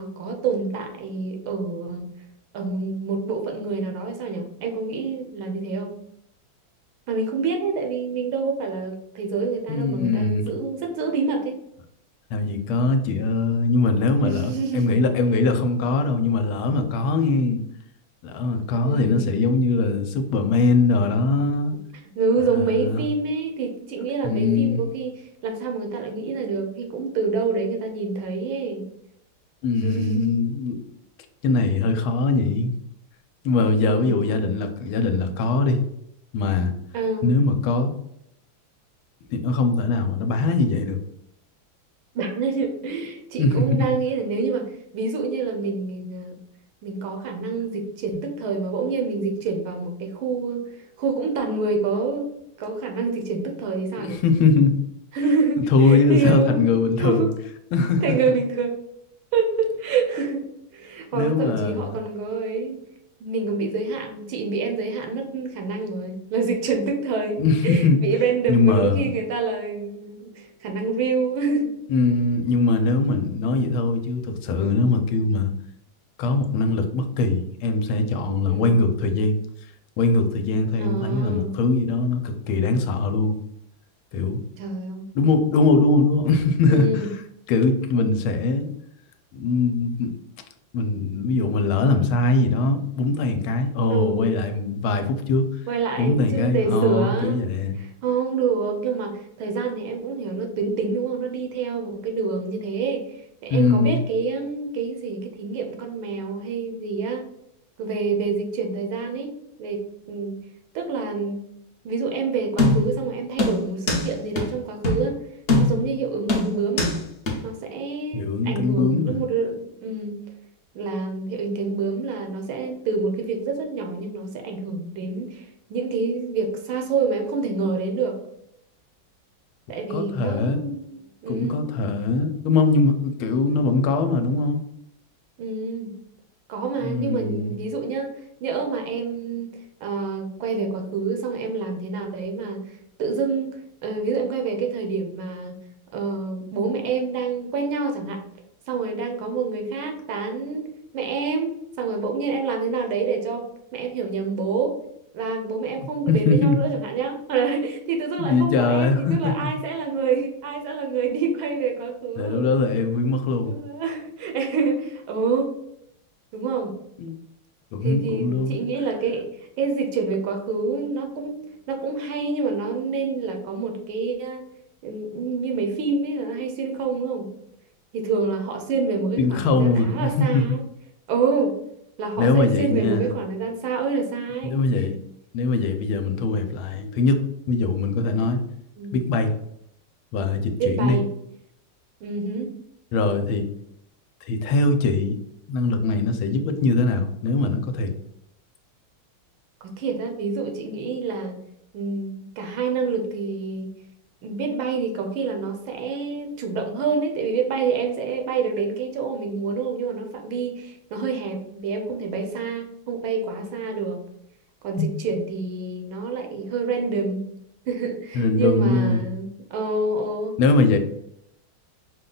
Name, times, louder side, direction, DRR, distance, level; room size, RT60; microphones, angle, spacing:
voice 1, 0.0-2.1 2.5-5.9 7.1-11.6 14.2-15.0 18.8-19.3 22.2-25.1 25.4-28.9 29.8-30.3 33.9-34.2 36.9-37.3 42.1-46.4 46.8-52.3 52.6-54.2 55.1-56.7 57.0-57.3 58.0-58.7 59.3-62.8 63.2-71.7 78.5-78.8 80.8-81.5 84.6-85.1 86.7-87.1 93.9-94.4 95.7-97.5 97.8-103.0 103.4-107.3 107.8-109.3 109.6-109.8 110.1-110.4 110.7-111.4 111.8-115.3 115.6-116.9 117.4-120.2 120.7-128.2 129.7-131.6 135.4-135.9 136.5-138.1 138.4-139.5 139.8-142.6 143.0-145.6 145.9-148.2 148.7-150.7 150.9-151.5 151.8-153.5 153.7-154.7 155.1-162.5 163.4-165.5 166.3-166.7 167.8-169.3 169.6-171.4 171.7-174.4 174.8-177.3 177.9-180.6 181.1-181.6 182.0-184.8 188.8-189.0 190.6-191.1 192.0-192.5 199.6-201.4 201.7-203.7 204.2-214.0 214.6-217.3 217.7-220.3, right 4 dB, 85° right, 4 dB, 1.6 m, -27 dB
voice 2, 9.7-10.5 12.3-17.6 18.2-21.7 22.5-23.0 24.2-24.8 29.6-30.8 31.4-32.7 33.4-35.8 36.3-36.7 37.2-37.9 39.3-41.0 43.4-43.8 54.0-54.8 55.7-57.3 57.7-58.3 61.1-62.0 67.4-68.0 68.5-69.1 71.9-75.5 76.2-79.4 80.0-83.4 84.1-84.4 85.1-87.1 87.5-88.7 89.3-90.1 90.7-95.4 96.0-97.8 103.5-104.0 118.1-119.2 129.9-130.6 131.3-134.6 136.8-137.6 156.1-156.6 158.2-159.5 162.2-163.5 167.0-167.2 167.7-168.6 179.2-180.6 182.2-183.1 184.4-185.0 185.3-187.2 187.5-188.4 188.9-189.3 190.1-191.0 192.9-193.5 194.2-195.1 195.5-197.9 214.8-214.9 218.1-219.1 220.4-220.8, left 3 dB, 90° left, 7 dB, 1.4 m, -21 dB
sound 1, 112.6-113.0 113.4-114.1 114.4-114.5 114.8-115.0 115.5-115.9 116.3-117.0 117.3-117.4, left 2 dB, 50° left, 0.8 m, -21 dB
5.3 x 2.3 x 3.8 m, 0.76 s
omnidirectional pair, 2.2 m